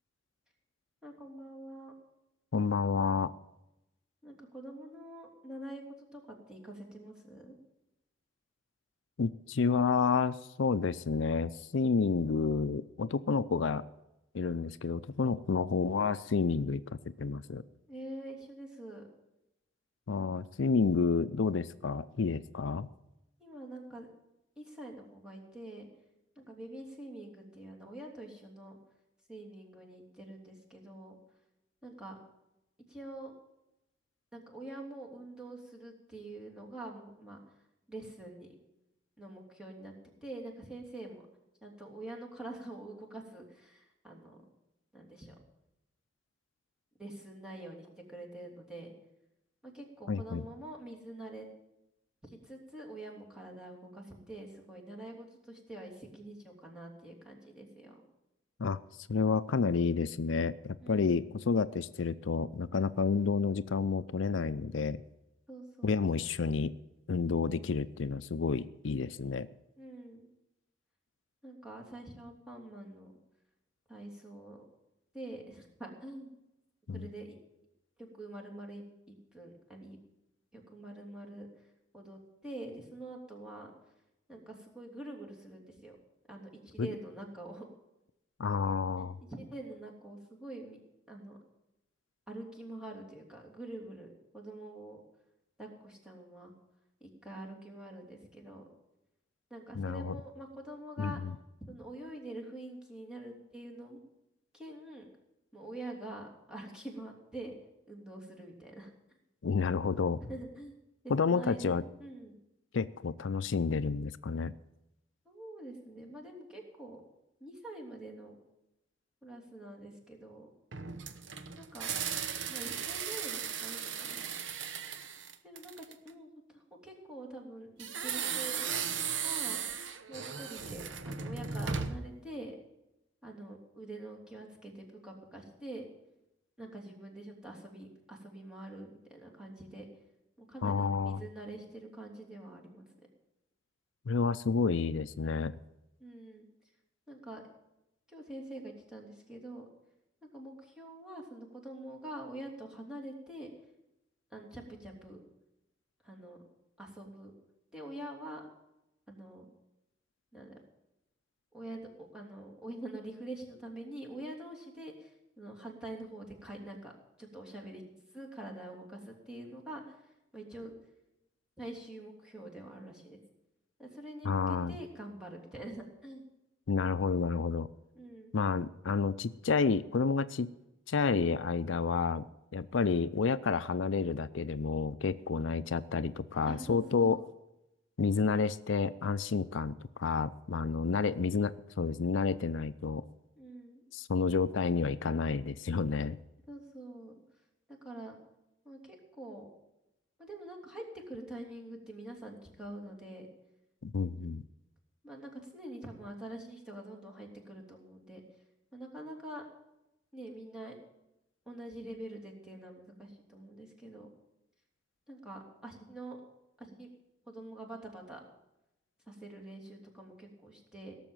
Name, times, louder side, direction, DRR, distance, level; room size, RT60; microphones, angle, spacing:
voice 1, 1.0-1.9 4.2-7.5 17.9-19.1 23.4-24.1 24.6-25.9 26.4-28.8 29.3-31.2 31.8-32.2 32.9-33.3 34.3-37.4 37.9-38.5 39.2-39.9 40.2-41.3 41.6-44.4 44.9-45.4 47.0-48.9 49.6-51.5 52.2-58.0 60.8-61.2 65.5-66.1 69.8-70.3 71.4-73.1 73.9-74.6 75.1-76.4 76.9-77.3 78.0-80.0 80.5-81.5 81.9-83.7 84.3-86.0 86.3-87.6 89.0-90.8 91.1-91.4 92.3-94.1 94.3-95.0 95.6-96.5 97.0-98.6 99.5-101.2 101.7-104.0 104.5-105.1 105.5-107.5 107.9-108.9 110.3-110.7 111.0-112.4 115.2-117.0 117.4-118.4 119.2-120.5 121.6-121.9 122.5-124.2 125.4-128.6 129.2-129.6 130.1-132.6 133.2-135.8 136.6-139.9 140.4-142.8 146.0-146.5 147.1-147.4 148.1-149.7 150.3-153.5 154.3-155.2 156.0-156.4 156.8-157.3 157.7-158.4 159.1-159.5 160.3-160.6 161.5-167.8 168.1-170.0 170.3-170.7 171.6-173.2 173.8-176.2 177.9-178.3 186.5-187.1 193.4-193.8 196.5-197.1 197.7-198.2 198.6-199.5 200.2-203.3 205.0-208.2 208.7-209.4 210.1-210.8 211.5-214.1 215.1-216.2 216.6-216.9 217.3-218.2 219.1-221.0, right 1 dB, 5° right, -2 dB, 3.0 m, -46 dB
voice 2, 2.5-3.3 9.2-13.8 14.3-17.6 20.1-22.9 50.1-50.5 58.6-58.8 59.1-65.0 65.8-66.7 67.1-69.5 76.9-77.1 86.8-86.9 88.4-89.2 99.8-100.2 101.0-101.3 109.4-110.2 111.1-111.8 112.7-114.5 140.6-141.2 144.1-145.5 174.2-174.8 176.7-177.7 178.3-180.5 180.9-182.3 182.5-187.2 188.0-193.0 193.9-196.2 203.8-204.4, left 5 dB, 85° left, 14 dB, 0.5 m, -30 dB
sound 1, 120.7-126.1 127.8-132.1, right 7 dB, 80° right, 1.0 m, -36 dB
17.5 x 7.1 x 9.0 m, 0.88 s
head